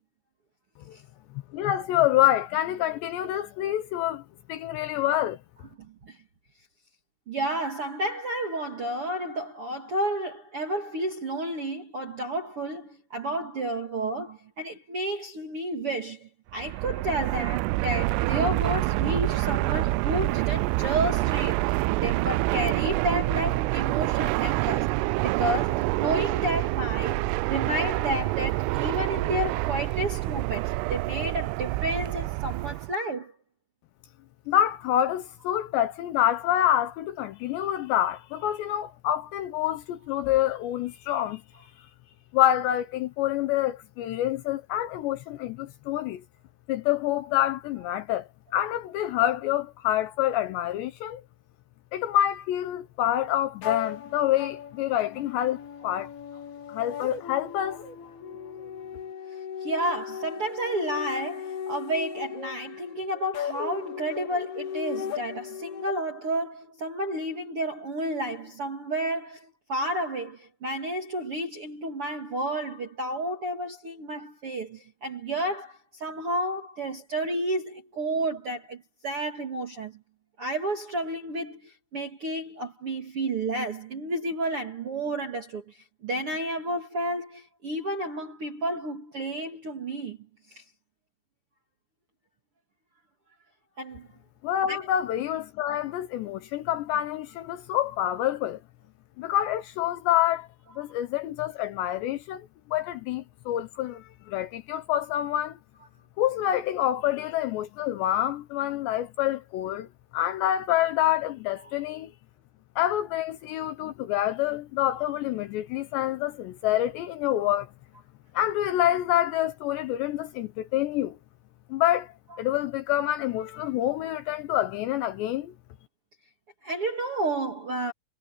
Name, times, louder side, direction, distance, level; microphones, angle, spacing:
voice 1, 1.5-4.2 4.5-5.4 34.5-41.4 42.3-46.2 46.7-51.2 51.9-56.1 56.7-57.8 94.4-98.6 99.2-100.5 100.8-105.6 106.2-109.9 110.1-112.1 112.8-117.7 118.3-121.2 121.7-122.1 122.4-125.5, left 12 dB, 75° left, 2.8 m, -27 dB
voice 2, 5.8-6.2 7.3-24.9 25.2-33.4 59.6-80.0 80.4-90.2 90.5-90.6 93.8-94.1 94.7-94.8 111.6-111.7 126.6-127.9, right 1 dB, 50° right, 1.7 m, -31 dB
Fixed-wing aircraft airplane, 16.5-32.9, right 21 dB, 85° right, 3.1 m, -27 dB
sound 1, 53.6-65.9, left 7 dB, 55° left, 4.1 m, -37 dB
omnidirectional pair, 5.7 m